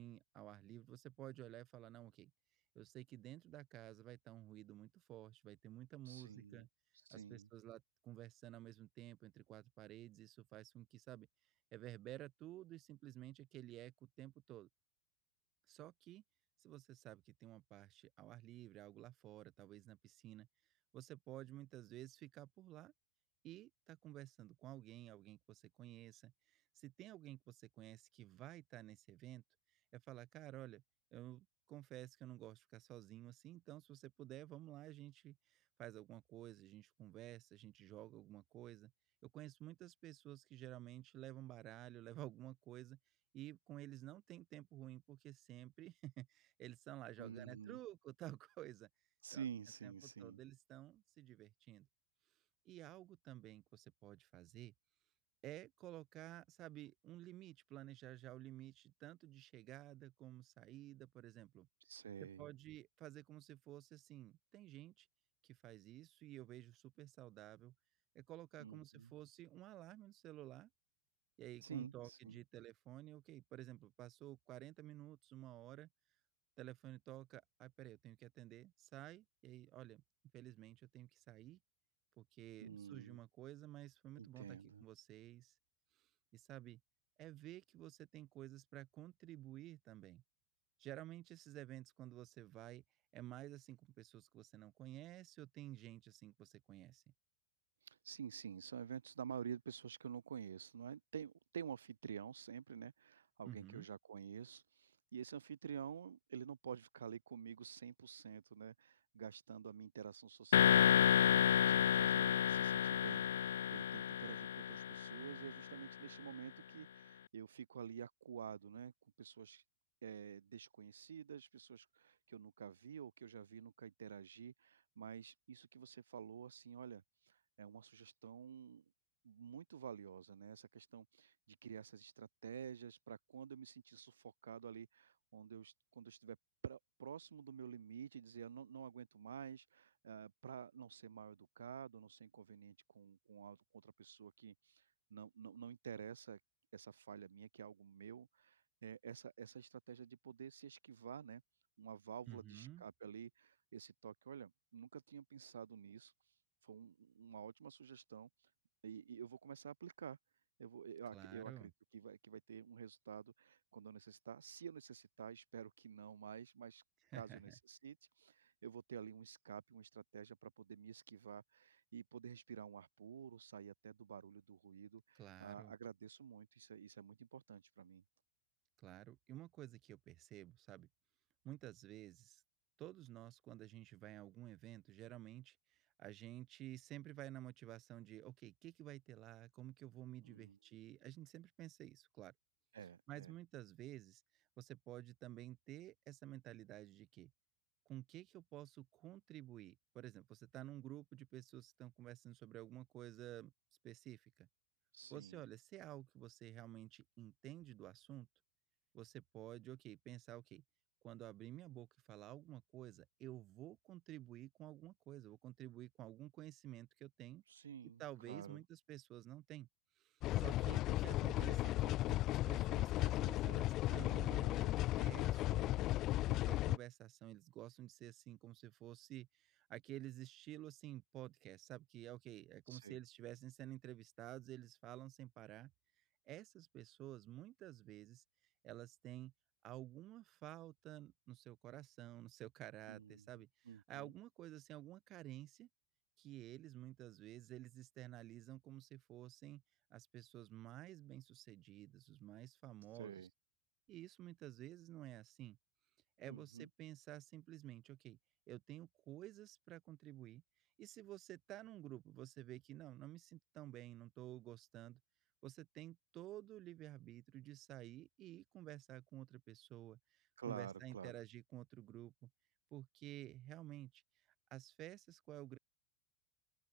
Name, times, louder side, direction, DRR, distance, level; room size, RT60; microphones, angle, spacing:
voice 1, 0.0-2.3 2.7-6.7 7.1-11.3 11.7-14.7 15.7-16.2 16.6-20.5 20.9-22.9 23.4-29.4 29.9-30.8 31.1-38.9 39.2-43.0 43.3-48.9 49.3-49.5 49.8-49.9 50.2-51.9 52.6-54.7 55.4-61.7 62.2-65.1 65.5-67.7 68.1-70.7 71.4-75.9 76.6-80.0 80.3-81.6 82.2-85.5 86.3-86.8 87.2-90.2 90.8-92.8 93.1-97.0 103.5-103.9 152.3-152.8 161.1-161.7 167.1-167.5 175.2-175.7 178.8-180.9 181.4-182.4 182.8-185.6 186.0-192.3 193.1-194.2 194.6-197.3 197.9-203.5 203.8-204.5 205.1-208.3 208.9-210.6 211.0-217.4 218.0-219.7 220.0-235.7 236.3-238.2 238.6-239.3 239.6-245.7 246.2-249.6 249.9-253.3 253.9-255.6 256.2-258.2 258.5-260.4 260.8-265.0 265.4-272.3 272.7-274.0 274.5-275.6, right 15 dB, 40° right, 6.0 m, -53 dB
voice 2, 6.0-6.7 6.9-7.5 47.2-47.8 49.2-50.4 61.8-62.5 68.6-69.1 71.6-72.4 82.6-83.2 84.2-84.8 97.8-118.9 119.2-119.6 120.0-128.8 129.2-136.4 136.6-146.4 146.7-151.4 151.8-158.5 158.8-160.2 160.6-166.8 167.1-178.0 190.2-190.6 192.7-193.3 204.9-205.4 217.5-218.6 232.7-233.0 242.9-243.3 243.7-244.1 252.9-253.3 256.3-256.7 270.4-271.2, right 8 dB, 80° right, 7.6 m, -51 dB
sound 1, 110.5-115.4, left 9 dB, 75° left, 0.9 m, -31 dB
sound 2, 220.2-226.8, left 16 dB, 45° left, 0.6 m, -35 dB
open air
hypercardioid pair, 95°, 0 cm